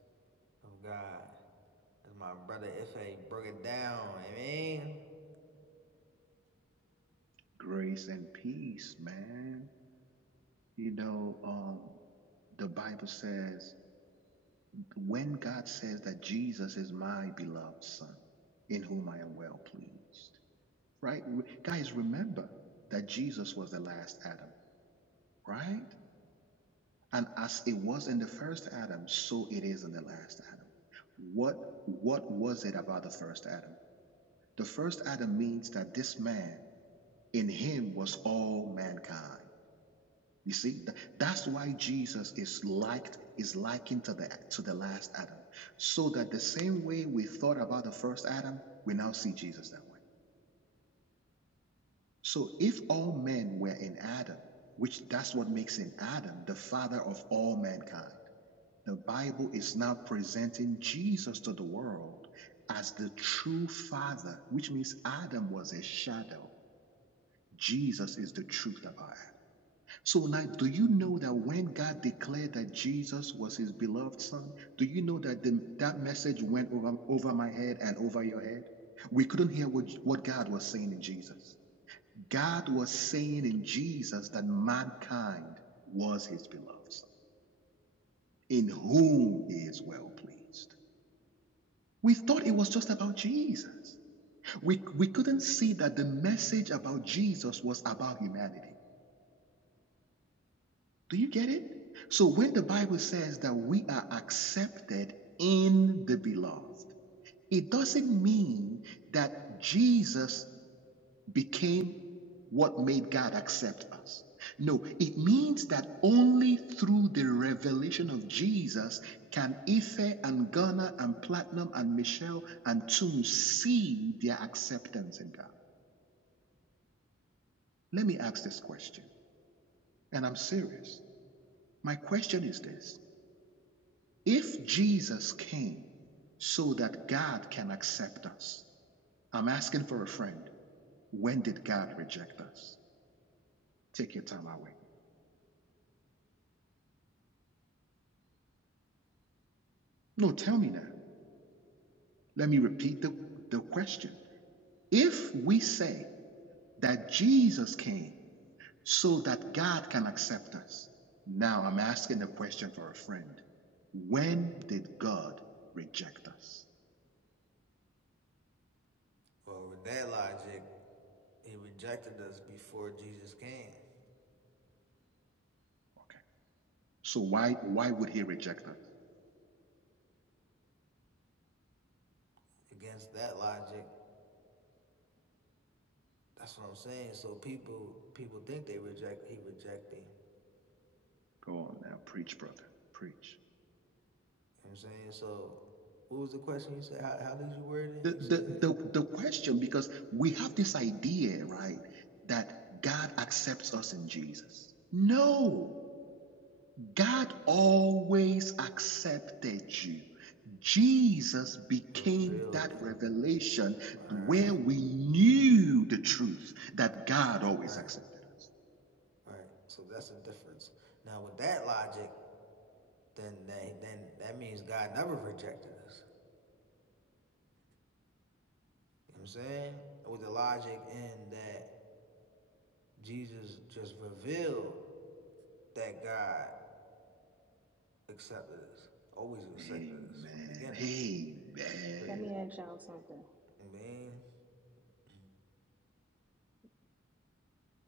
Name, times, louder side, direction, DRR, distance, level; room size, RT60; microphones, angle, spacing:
voice 1, 0.6-1.4 2.0-5.0 169.4-170.6 171.4-173.8 182.7-183.9 186.4-190.1 194.6-195.6 196.1-198.6 211.7-212.9 214.0-214.7 217.7-217.9 219.2-222.1 223.2-226.1 229.1-231.7 233.0-234.8 235.7-236.5 238.1-240.8 242.0-242.1 243.6-244.3 245.1-245.3, right 3 dB, 55° right, 8 dB, 1.1 m, -42 dB
voice 2, 7.6-9.7 10.8-11.9 12.6-13.7 14.7-18.2 18.7-19.9 20.1-20.3 21.0-22.5 22.9-24.5 25.4-25.9 27.1-30.6 30.9-31.6 31.9-33.7 34.6-36.6 37.3-39.4 40.5-43.0 43.4-48.6 48.9-49.9 52.2-54.4 54.8-58.1 58.9-66.5 67.6-69.3 69.9-78.6 79.0-81.5 81.9-85.5 85.9-87.0 88.5-90.7 92.0-93.9 94.4-98.7 101.1-101.6 101.9-105.1 105.4-106.7 107.5-110.4 111.3-111.9 112.5-125.5 127.9-129.0 130.1-131.0 131.8-133.0 134.3-135.8 136.4-138.6 139.3-140.4 141.1-142.7 143.9-144.7 150.2-150.9 152.4-153.2 153.5-154.2 154.9-156.0 156.8-158.1 158.6-160.9 161.3-163.3 163.9-165.3 165.7-166.6 176.1-176.2 177.0-178.7 191.5-192.5 193.0-193.4 198.0-205.7 206.8-218.0 239.6-242.2, right 4 dB, 75° right, 10 dB, 0.6 m, -32 dB
voice 3, 242.1-243.3, right 1 dB, 10° right, 6 dB, 0.6 m, -43 dB
29.5 x 27.5 x 5.4 m, 2.9 s
head